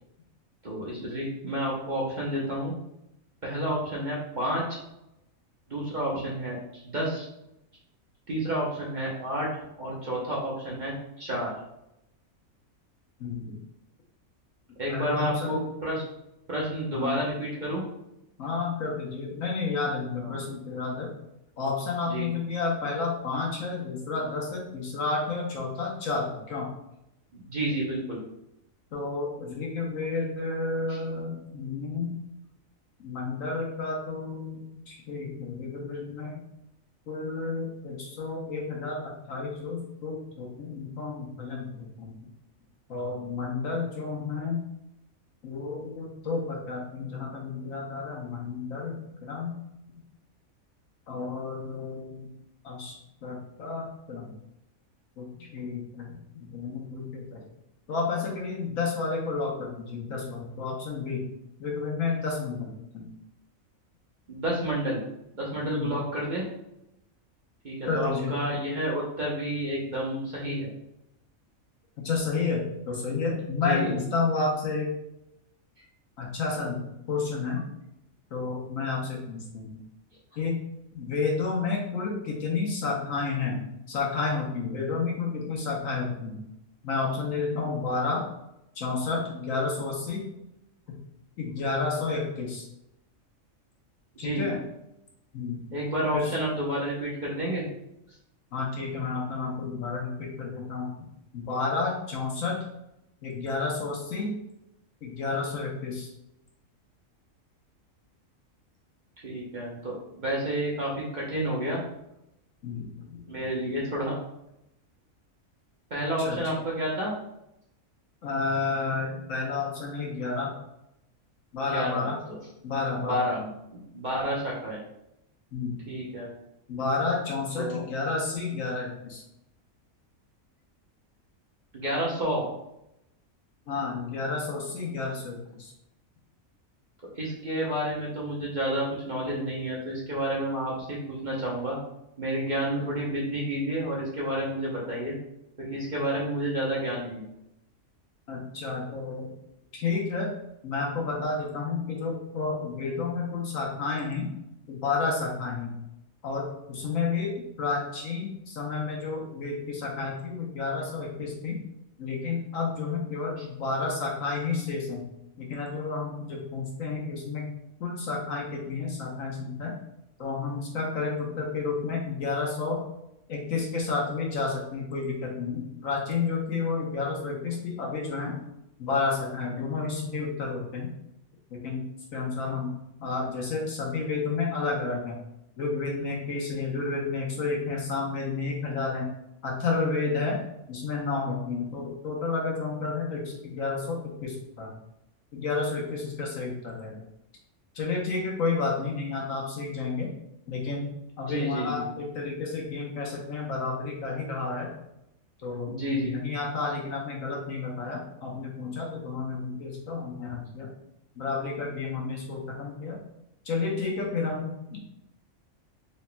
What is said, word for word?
तो इसलिए मैं आपको ऑप्शन देता हूँ। पहला ऑप्शन है पाँच, दूसरा ऑप्शन है दस, तीसरा ऑप्शन है आठ और चौथा ऑप्शन है चार। एक बार मैं आपको प्रश्न प्रश्न दोबारा रिपीट करूं? हाँ कर दीजिए। नहीं नहीं याद है, मुझे प्रश्न तो याद है। ऑप्शन आपने जो दिया, पहला पाँच है, दूसरा दस है, तीसरा आठ है और चौथा चार है, क्यों? जी जी बिल्कुल। तो ऋग्वेद मंडल का तो ठीक है, ऋग्वेद में कुल एक सौ एक हजार अट्ठाईस जो सूक्त होते हैं उनको हम भजन कहते हैं। और मंडल जो हैं वो दो प्रकार के, जहाँ तक मुझे याद आ रहा है, मंडल क्रम और अष्टका क्रम। तो ठीक है, दोनों ग्रुप के तहत तो आप ऐसे करिए, दस वाले को लॉक कर दीजिए, दस वाले। तो ऑप्शन बी, ऋग्वेद में दस मंडल होते हैं। दस मंडल दस मंडल को लॉक कर दे। ठीक है, तो आपका यह उत्तर भी एकदम सही है। अच्छा सही है, तो सही है। मैं पूछता हूँ आपसे, अच्छा सा क्वेश्चन है, तो मैं आपसे पूछता हूँ कि वेदों में कुल कितनी शाखाएं हैं? शाखाएं होती हैं वेदों में, कुल कितनी शाखाएं होती हैं? मैं ऑप्शन दे देता हूँ, बारह, चौसठ, ग्यारह सौ अस्सी, ग्यारह सौ इकतीस। ठीक है, एक बार ऑप्शन आप दोबारा रिपीट कर देंगे? हाँ ठीक है, मैं आपका आपको दोबारा रिपीट कर देता हूँ। बारह, चौसठ, ग्यारह सौ अस्सी, ग्यारह सौ इकतीस। ठीक है, तो वैसे ये काफी कठिन हो गया मेरे लिए थोड़ा। पहला ऑप्शन आपका क्या था? आ, पहला ऑप्शन है ग्यारह, बारह, बारह, बारह, बारह शाखाएं। ठीक है, बारह, चौसठ, ग्यारह अस्सी, ग्यारह इक्कीस, ग्यारह सौ। हाँ, ग्यारह सौ अस्सी, ग्यारह सौ इक्कीस। तो इसके बारे में तो मुझे ज़्यादा कुछ नॉलेज नहीं है, तो इसके बारे में मैं आपसे पूछना चाहूँगा। मेरे ज्ञान में थोड़ी वृद्धि कीजिए और इसके बारे में मुझे बताइए, क्योंकि इसके बारे में मुझे ज़्यादा ज्ञान नहीं है। अच्छा, तो ठीक है, मैं आपको बता देता हूँ कि जो वेदों में कुल शाखाएं हैं तो बारह शाखाएं हैं, और उसमें भी प्राचीन समय में जो वेद की शाखाएं थी वो ग्यारह सौ इक्कीस थी, लेकिन अब जो है केवल बारह शाखाएं ही शेष हैं। लेकिन अब जो हम जब पूछते हैं कि उसमें कुल शाखाएं कितनी हैं, शाखाएं संख्या, तो हम इसका करेक्ट उत्तर के रूप में ग्यारह सौ इकतीस के साथ भी जा सकते हैं, कोई दिक्कत नहीं। प्राचीन जो थी वो ग्यारह सौ इकतीस थी, अभी जो है बारह शाखाएं, दोनों इसके उत्तर होते हैं। लेकिन उसके अनुसार हम जैसे सभी वेदों में अलग अलग हैं, ऋग्वेद में इक्कीस है, यजुर्वेद में एक सौ एक है, सामवेद में एक हजार है, अथर्ववेद है जिसमें नौ होती हैं, तो टोटल अगर जो हम कर रहे हैं तो ग्यारह सौ इक्कीस होता है। ग्यारह सौ इक्कीस इसका सही उत्तर है। चलिए ठीक है, कोई बात नहीं, नहीं आता आप सीख जाएंगे। लेकिन अभी हमारा एक तरीके से गेम कह सकते हैं बराबरी का ही रहा है, तो जी जी नहीं आता, लेकिन आपने गलत नहीं बताया, आपने पूछा तो दोनों ने मिलकर इसका हमने हल किया, बराबरी का गेम हमने इसको खत्म किया। चलिए ठीक है, फिर हम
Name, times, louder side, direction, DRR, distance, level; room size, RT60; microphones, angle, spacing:
voice 1, 0.6-2.7 3.4-4.6 5.7-6.6 6.8-7.3 8.3-9.5 9.8-11.5 14.8-16.0 16.5-17.8 20.2-20.4 22.0-22.3 27.3-28.2 30.9-31.0 64.3-65.0 65.3-66.4 67.6-70.7 73.6-74.0 94.2-94.4 95.7-97.7 109.2-111.8 113.3-114.2 115.9-117.1 121.7-122.4 123.0-124.8 125.9-126.3 127.6-127.8 131.7-132.4 137.2-141.8 142.2-145.1 145.6-147.2 201.3-201.8 205.7-206.2, right 1 dB, 40° right, -5 dB, 0.9 m, -30 dB
voice 2, 13.2-13.6 14.9-15.6 16.9-17.1 18.4-21.1 21.6-26.7 28.9-32.2 33.0-34.6 34.9-36.4 37.1-42.1 42.9-44.6 45.4-49.6 51.1-52.3 52.6-52.9 53.2-54.3 55.2-57.4 57.9-61.3 61.6-63.1 65.6-65.9 67.8-68.4 72.0-74.9 76.2-77.7 78.3-79.8 80.4-80.6 80.9-86.4 86.8-88.2 88.8-90.3 91.4-92.6 94.2-94.6 95.3-95.6 96.1-96.3 98.5-100.9 101.3-102.6 103.2-104.4 105.0-106.1 112.6-113.2 116.2-116.4 118.2-120.5 121.5-122.2 122.6-123.2 125.5-125.8 126.7-129.2 133.7-135.7 148.3-149.3 149.7-150.3 150.6-154.3 154.7-155.8 156.2-157.3 157.6-161.6 162.0-165.0 165.4-167.5 167.8-169.7 170.2-172.8 173.3-178.4 178.8-180.9 181.5-181.8 182.1-182.7 183.0-185.2 185.6-189.1 189.4-190.4 190.7-194.7 195.3-197.0 197.7-200.1 200.5-200.9 201.2-204.7 205.4-210.7 211.2-213.0 213.4-214.8, left 4 dB, 70° left, -1 dB, 1.3 m, -31 dB
4.1 x 3.5 x 2.2 m, 0.83 s
omnidirectional pair, 1.4 m